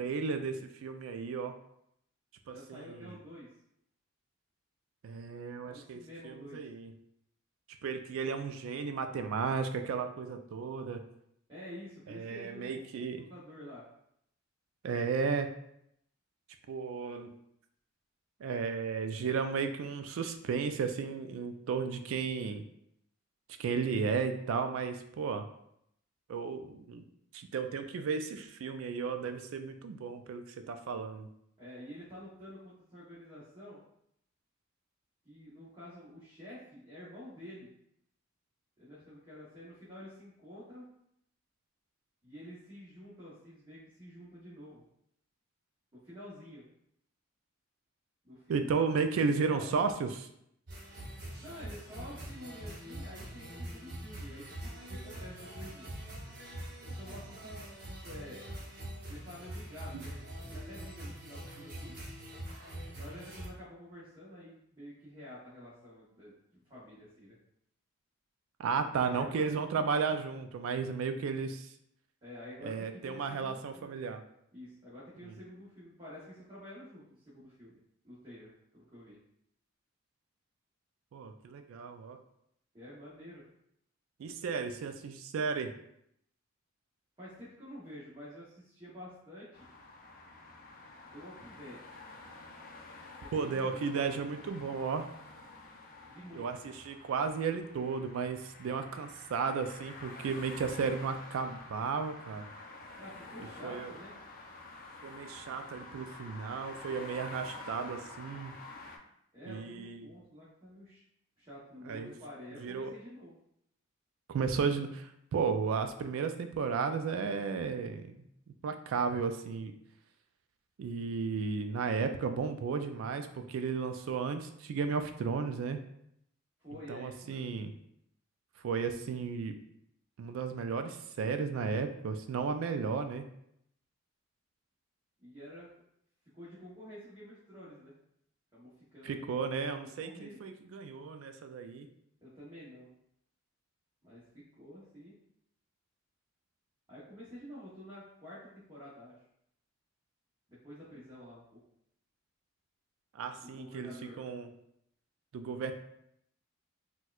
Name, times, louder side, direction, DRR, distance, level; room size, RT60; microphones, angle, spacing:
voice 1, 0.0-1.6 2.5-3.1 5.0-6.9 7.8-11.0 12.1-13.3 14.8-15.5 16.7-17.3 18.4-22.6 23.6-25.5 26.3-27.0 27.3-31.3 48.5-50.1 59.9-60.0 68.6-71.7 72.6-74.2 81.1-82.2 84.2-85.7 93.3-95.1 96.3-102.5 103.6-103.9 105.0-108.6 109.5-110.1 111.9-112.1 112.6-112.9 114.3-118.1 118.6-119.7 120.8-125.8 126.9-127.7 128.6-129.5 130.2-133.3 139.0-141.9 153.1-153.9 154.2-154.5 155.3-155.7, right 5 dB, 80° right, 8 dB, 0.3 m, -34 dB
voice 2, 2.5-3.5 5.7-6.7 11.5-13.0 13.3-13.8 31.6-33.8 35.2-37.7 38.8-40.9 42.2-44.8 45.9-46.6 48.2-48.7 49.2-49.9 51.4-55.9 56.9-58.4 59.1-62.0 62.9-67.4 69.0-69.5 69.7-70.2 72.2-74.0 74.5-77.8 78.0-79.2 82.7-83.4 87.2-89.7 91.1-91.9 93.2-93.8 96.1-96.5 103.0-104.1 109.3-111.0 111.4-113.4 126.6-127.5 135.2-135.7 136.3-137.9 138.5-139.3 139.8-140.4 142.2-142.9 144.0-145.1 146.9-149.2 150.5-151.6 153.4-154.2, equal, 25° right, -10 dB, 0.9 m, -49 dB
sound 1, 50.7-63.5, right 1 dB, 55° right, 0.8 m, -44 dB
sound 2, 89.5-109.0, left 3 dB, 45° left, 0.5 m, -49 dB
4.2 x 2.2 x 2.3 m, 0.73 s
head